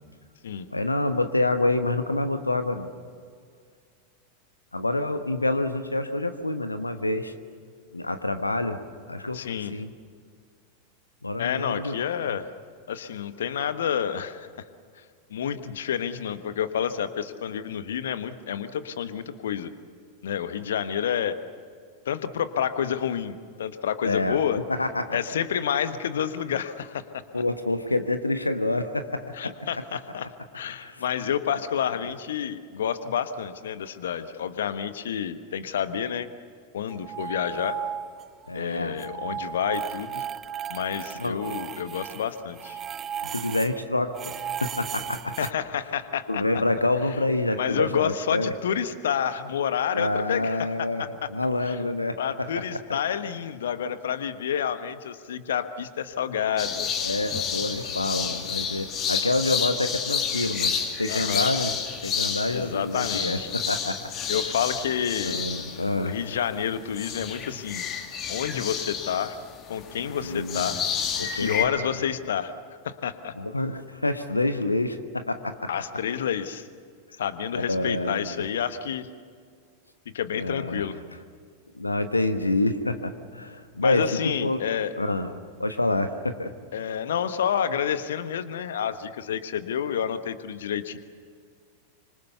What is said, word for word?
Sim. Aí não, botei água aí, mas nunca mais botou água não. Agora eu, em Belo Horizonte, eu acho que eu já fui, mano, uma vez a trabalho. Acho que eu fui Sim. sim. Agora eu não É, não, aqui lembro. é assim, não tem nada muito diferente, não, porque eu falo assim, a pessoa quando vive no Rio, né, é muito, é muita opção de muita coisa, né? O Rio de Janeiro é tanto para coisa ruim, tanto para coisa É, boa, é sempre mais do que dos outros lugares. pô, pô, fiquei até triste agora. Mas eu particularmente gosto bastante, né, da cidade. Obviamente tem que saber, né, quando for viajar, é, onde vai e tudo, mas eu, eu gosto bastante. Se quiser, a gente toca. Tu vem pra cá, eu vou pra aí, já que Mas eu eu gosto gosto. só de turistar. Morar é outra pegada. Ah, malandro, Para né? turistar é lindo, agora para viver realmente eu sei que a pista é salgada. É, pô, nem fala, mano. Quer dizer, aquela demora até que é tranquilo, mano. Tem que andar, Aham, né? Tem que andar já era. exatamente. Eu falo que o Rio de Ah, Janeiro, o turismo é muito assim, onde você tá, com quem você tá e que horas você está. as três leis. As três leis. Sabendo respeitar isso aí, acho que fica bem tranquilo. Não, entendi. Mas Mas tu assim, falou. é, Ah, pode falar. é, não, só agradecendo mesmo, né? As dicas aí que você deu, eu anotei tudo direitinho.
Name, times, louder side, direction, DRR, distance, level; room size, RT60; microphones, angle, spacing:
voice 1, 0.7-2.9 4.7-7.3 7.9-9.9 11.2-12.0 24.0-24.4 24.7-25.2 27.3-29.6 30.8-31.0 38.5-39.0 41.2-41.7 43.3-45.3 46.3-48.5 49.9-52.8 57.0-61.7 62.0-64.0 65.2-66.2 70.2-70.7 71.2-72.0 73.4-75.7 77.5-78.4 80.3-80.9 81.7-84.6 85.0-85.3 85.6-86.5, left 2 dB, 80° left, 9 dB, 1.2 m, -27 dB
voice 2, 9.3-9.7 11.4-12.5 12.9-14.5 14.9-15.0 15.3-19.7 20.2-21.4 22.0-24.6 25.1-27.0 27.3-27.4 29.3-30.3 30.5-36.3 36.7-37.8 38.5-40.3 40.7-42.8 45.4-46.6 47.6-50.7 51.0-51.1 51.6-51.8 52.2-56.9 61.1-61.5 62.5-63.5 64.3-65.5 65.7-67.9 68.3-69.4 69.7-70.8 71.3-72.5 72.8-73.3 75.7-76.7 77.2-79.1 80.1-81.0 83.8-84.9 86.7-91.0, left 8 dB, 60° left, 12 dB, 1.2 m, -29 dB
sound 1, 36.9-38.5 38.7-43.8 44.1-45.5, right 9 dB, 25° right, 0.5 m, -35 dB
sound 2, 56.6-66.7 66.9-71.6, left 7 dB, 35° left, 2.6 m, -30 dB
26.0 x 25.5 x 7.0 m, 2.1 s
figure-of-eight pair, 90°, 0 cm